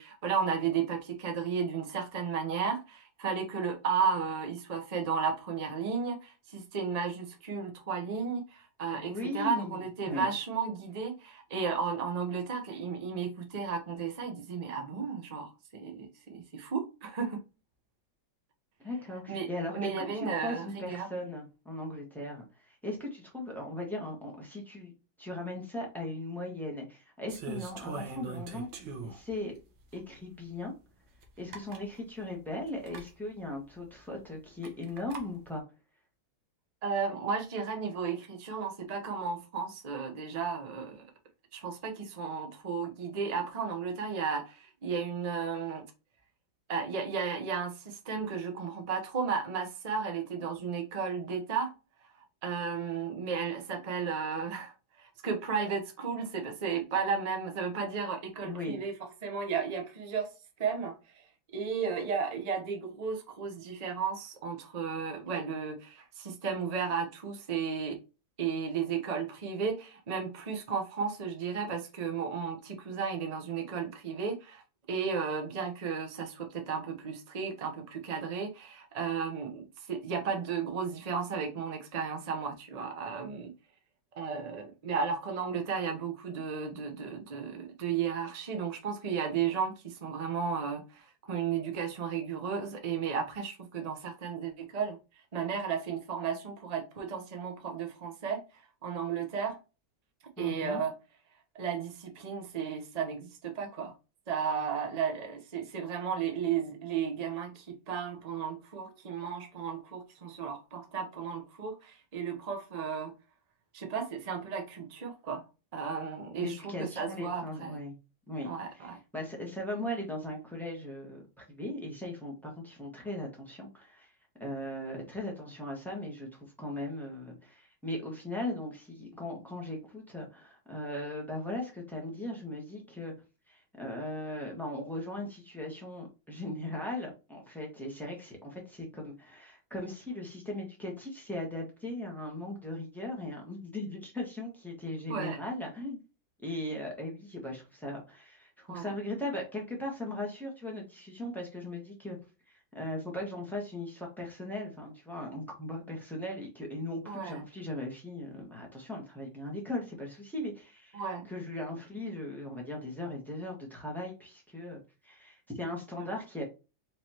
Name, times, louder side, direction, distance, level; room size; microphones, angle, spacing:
voice 1, 0.0-17.4 19.3-19.5 19.7-21.1 36.8-41.1 41.5-45.8 46.7-51.7 52.4-58.9 59.2-60.3 60.6-60.9 61.5-68.0 68.4-74.6 74.9-83.5 84.2-95.0 95.3-98.4 98.8-99.6 100.4-100.9 101.5-103.9 104.3-113.1 113.7-115.4 115.7-117.8 118.4-119.0 145.1-145.4 148.7-148.9 157.1-157.4 160.9-161.3 166.0-166.1, right 6 dB, 40° right, 0.5 m, -34 dB
voice 2, 8.9-10.3 18.8-28.7 29.0-29.5 29.9-30.7 31.4-35.6 58.4-58.8 100.4-100.8 116.4-118.0 118.3-118.5 118.8-124.1 124.4-133.1 133.5-146.0 146.4-152.2 152.5-166.4, left 1 dB, ahead, 1.2 m, -38 dB
sound 1, 27.3-29.3 29.9-30.0 31.2-31.3 31.5-31.8 32.8-33.1 34.6-35.3, right 4 dB, 80° right, 1.6 m, -41 dB
4.9 x 3.0 x 2.9 m
omnidirectional pair, 2.1 m